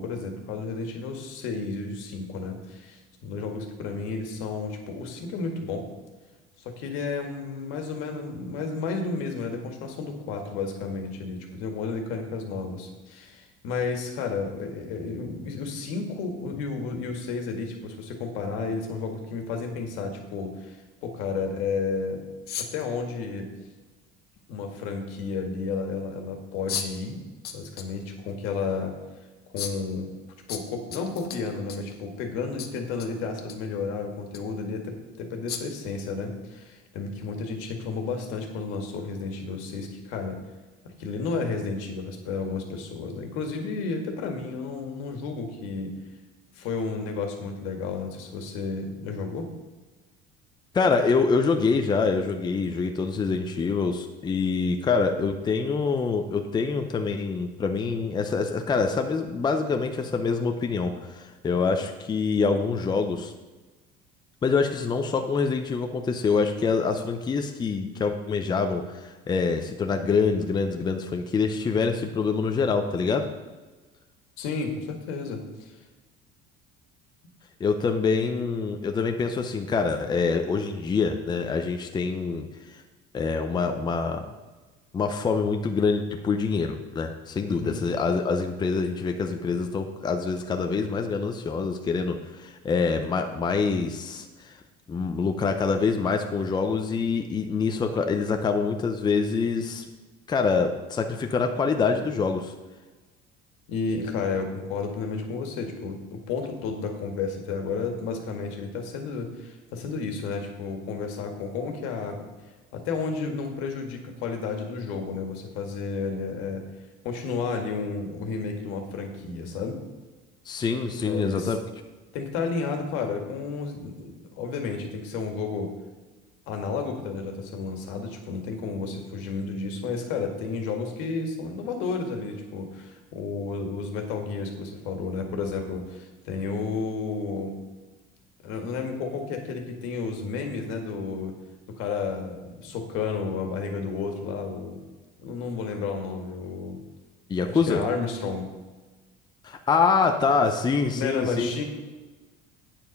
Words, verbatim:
Por exemplo, no caso do Resident Evil seis e o cinco, né? São dois jogos que pra mim eles são, tipo, o cinco é muito bom, só que ele é mais ou menos, mais, mais do mesmo, né? Ele é a continuação do quatro, basicamente, ali, tipo, tem algumas mecânicas novas. Mas, cara, o cinco e o, e o seis ali, tipo, se você comparar, eles são jogos que me fazem pensar, tipo, pô, cara, é, até onde uma franquia ali, ela, ela, ela pode ir, basicamente, com que ela, com, tipo, não copiando, né, mas, tipo, pegando e tentando, entre aspas, melhorar o conteúdo ali, até, até perder sua essência, né? Lembro que muita gente reclamou bastante quando lançou Resident Evil seis, que, cara, aquilo ali não é Resident Evil para algumas pessoas, né? Inclusive, até pra mim, eu não, não julgo que foi um negócio muito legal, né? Não sei se você já jogou. Cara, eu, eu joguei já, eu joguei, joguei todos os Resident Evils e, cara, eu tenho, eu tenho também, pra mim, essa, essa- cara, essa, mes- basicamente essa mesma opinião. Eu acho que alguns jogos, mas eu acho que isso não só com Resident Evil aconteceu, eu acho que a- as franquias que, que almejavam é, se tornar grandes, grandes, grandes franquias tiveram esse problema no geral, tá ligado? Sim, com certeza. Eu também, eu também penso assim, cara, é, hoje em dia, né, a gente tem é, uma, uma, uma fome muito grande por dinheiro, né? Sem dúvida. Essas- As, as empresas, a gente vê que as empresas estão, às vezes, cada vez mais gananciosas, querendo é, ma- mais hum, lucrar cada vez mais com os jogos e, e nisso aca- eles acabam muitas vezes, cara, sacrificando a qualidade dos jogos. E, cara, eu concordo plenamente com você. Tipo, o ponto todo da conversa até agora, basicamente, ele tá sendo, tá sendo isso, né? Tipo, conversar com como que a. Até onde não prejudica a qualidade do jogo, né? Você fazer. É, continuar ali um, um remake de uma franquia, sabe? Sim, sim, Mas exatamente. tem que estar alinhado, cara, com. os- Obviamente, tem que ser um jogo análogo que tá- já está sendo lançado, tipo, não tem como você fugir muito disso, mas, cara, tem jogos que são inovadores ali, tipo, o- os Metal Gears que você falou, né? Por exemplo, tem o. Eu não lembro qual, qual que é aquele que tem os memes, né? Do, do cara socando a barriga do outro lá, o, eu não vou lembrar o nome, o, acho que é Yakuza? Armstrong, Ah, tá, sim, né? sim, Não, mas sim.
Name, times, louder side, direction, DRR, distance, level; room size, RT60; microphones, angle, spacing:
voice 1, 0.0-5.9 6.6-22.2 22.6-23.5 24.5-27.2 27.5-28.9 29.5-30.1 30.5-40.4 40.8-46.0 46.5-49.5 74.4-75.7 87.5-87.8 103.7-112.2 112.7-116.6 117.0-119.8 121.0-121.5 122.1-125.7 126.5-137.6 138.4-141.4 141.7-144.8 145.2-146.8 147.7-148.5 150.9-151.6, left 4 dB, 80° left, 4 dB, 1.9 m, -32 dB
sound 1, 22.5-22.9 24.4-24.5 26.7-27.0 27.4-27.9 28.3-28.4 29.6-29.8 30.5-32.0 32.6-33.1 33.4-33.6 34.3-34.4 35.5-35.8, left 8 dB, 50° left, 1.1 m, -34 dB
voice 2, 50.7-63.3 64.4-73.3 77.6-82.8 83.1-84.2 84.9-94.6 94.9-99.8 100.3-102.5 120.5-121.6 147.3-147.8 149.4-151.5, left 4 dB, 20° left, 5 dB, 0.7 m, -25 dB
8.9 x 7.2 x 5.3 m, 1.2 s
cardioid pair, 145°, 21 cm